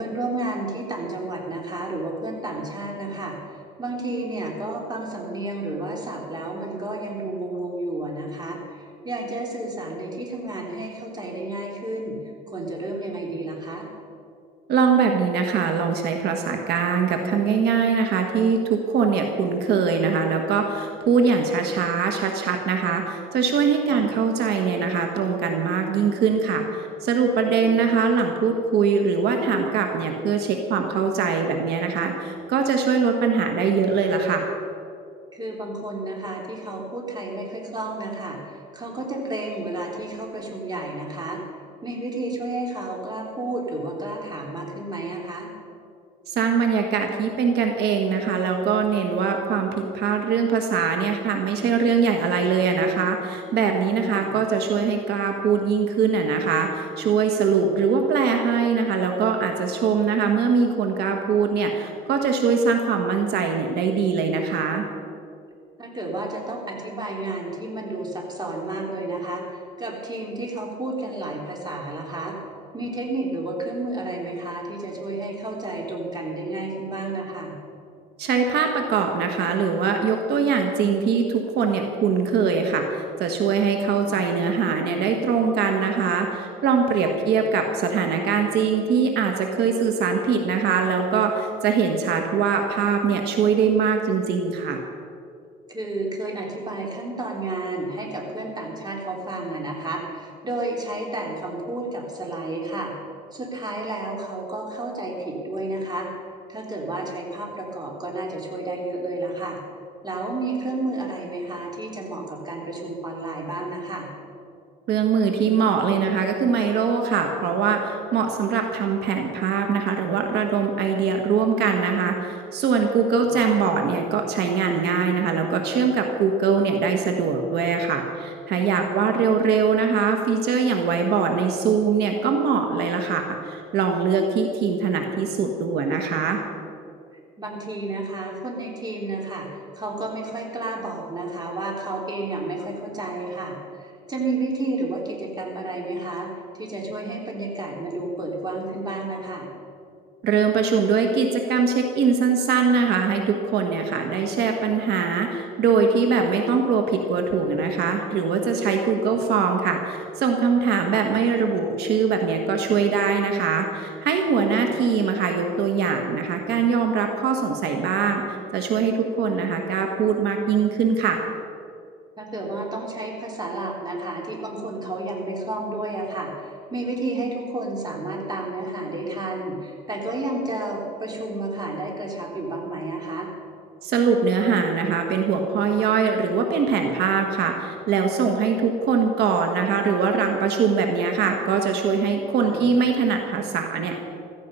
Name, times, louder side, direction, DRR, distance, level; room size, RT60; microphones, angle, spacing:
voice 1, 0.0-12.2 12.5-13.9 23.9-24.1 27.4-27.8 35.3-41.4 41.8-45.5 54.1-54.4 57.5-57.8 65.8-72.4 72.7-77.5 84.1-84.2 87.0-87.2 95.7-102.9 103.3-106.1 106.5-109.6 110.0-114.1 123.2-123.3 128.9-129.2 137.4-149.5 159.1-159.2 164.4-164.8 172.2-183.3 192.4-192.7, right 2 dB, 25° right, 0 dB, 3.6 m, -31 dB
voice 2, 14.7-34.5 46.3-64.8 78.2-94.8 114.9-136.4 150.2-171.2 183.8-194.0, right 5 dB, 75° right, 4 dB, 1.5 m, -22 dB
16.0 x 14.0 x 5.5 m, 2.5 s
cardioid pair, 110°, 17 cm